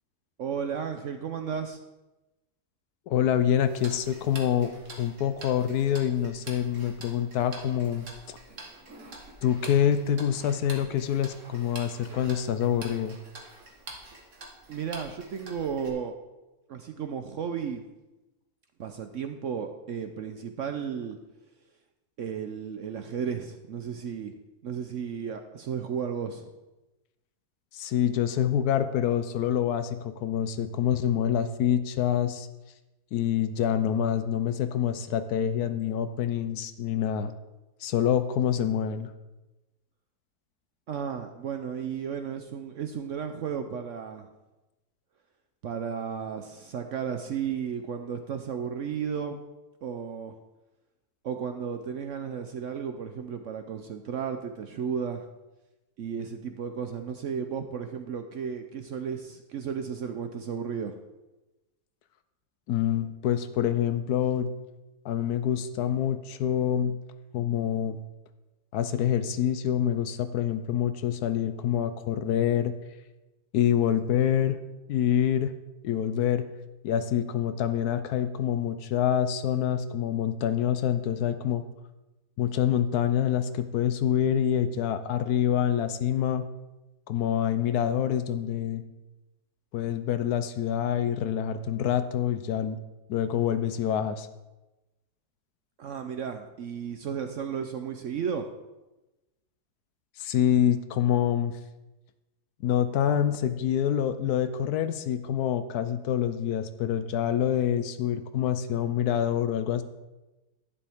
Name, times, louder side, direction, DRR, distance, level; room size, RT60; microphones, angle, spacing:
voice 1, 0.4-1.8 14.7-16.2 16.7-17.8 18.8-21.2 22.2-24.4 24.6-26.5 40.9-44.3 45.6-49.4 49.8-50.3 51.2-55.3 56.0-61.0 95.8-98.5, right 7 dB, 65° right, 7 dB, 0.8 m, -34 dB
voice 2, 3.1-4.7 5.0-8.4 9.4-13.2 27.7-32.5 33.1-37.3 37.8-39.1 62.7-64.5 65.0-67.0 67.3-68.0 68.7-72.7 73.5-74.6 74.9-75.5 75.8-76.4 76.8-81.6 82.4-86.4 87.1-88.8 89.7-92.8 93.1-94.3 100.2-101.6 102.6-109.8, left 9 dB, 70° left, 11 dB, 1.1 m, -26 dB
Tick-tock, 3.7-15.9, right 2 dB, 50° right, 1.8 m, -46 dB
11.5 x 10.0 x 3.5 m, 1.1 s
omnidirectional pair, 1.8 m